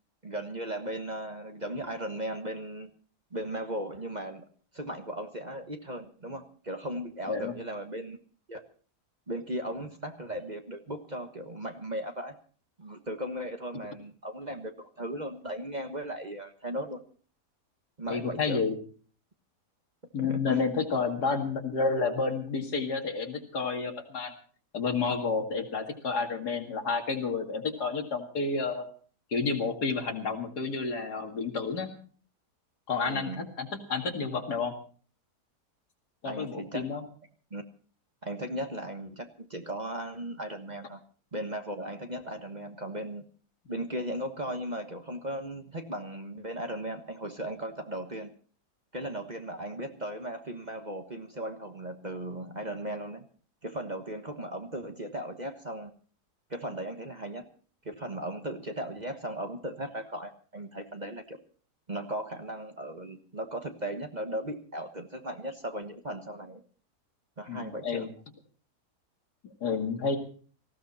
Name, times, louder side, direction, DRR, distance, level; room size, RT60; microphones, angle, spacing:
voice 1, 0.2-2.9 3.3-4.4 4.7-8.2 8.5-8.6 9.3-12.3 12.8-17.0 18.0-18.6 20.2-20.6 33.0-33.4 36.2-36.9 37.5-37.6 38.2-41.0 41.3-43.2 43.7-48.3 48.9-53.3 53.6-55.9 56.5-57.4 57.8-61.4 61.9-66.6 67.4-68.1, right 1 dB, 30° right, 5 dB, 1.4 m, -37 dB
voice 2, 18.1-18.8 20.1-24.3 24.7-28.9 29.3-31.9 32.9-34.7 36.2-37.0 67.5-68.1 69.6-70.2, left 4 dB, 75° left, 4 dB, 2.7 m, -30 dB
19.0 x 16.0 x 4.2 m, 0.43 s
omnidirectional pair, 1.7 m